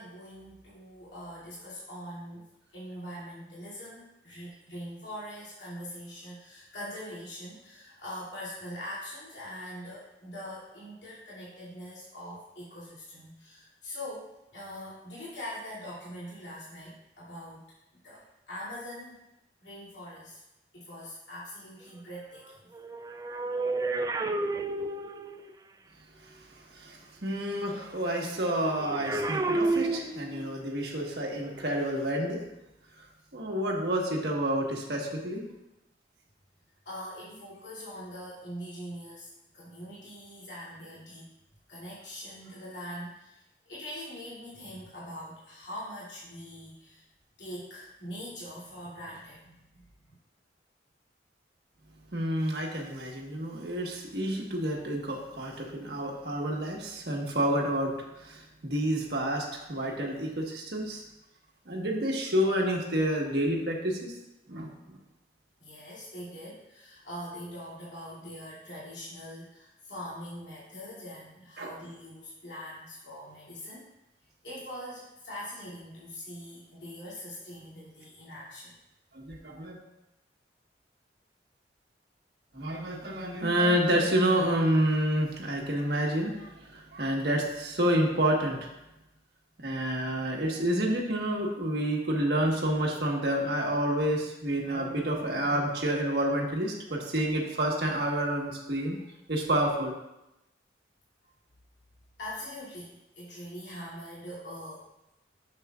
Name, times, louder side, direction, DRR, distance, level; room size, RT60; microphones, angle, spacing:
voice 1, 0.0-2.4 2.7-17.7 18.0-19.2 19.6-20.4 20.7-22.6 36.8-41.3 41.7-43.4 43.7-47.0 47.4-49.9 65.6-73.9 74.4-78.8 102.2-104.9, equal, 70° left, -9 dB, 2.6 m, -43 dB
sound 1, 22.7-25.5 28.6-30.6 31.4-31.6, right 2 dB, 20° right, 0.3 m, -31 dB
voice 2, 26.7-32.4 33.0-33.1 33.3-35.4 52.1-61.0 61.6-64.1 64.5-65.0 71.6-71.7 79.1-79.8 82.5-88.7 89.6-99.0 99.3-99.9, right 1 dB, 60° right, 0 dB, 1.4 m, -29 dB
10.5 x 7.3 x 2.4 m, 0.91 s
head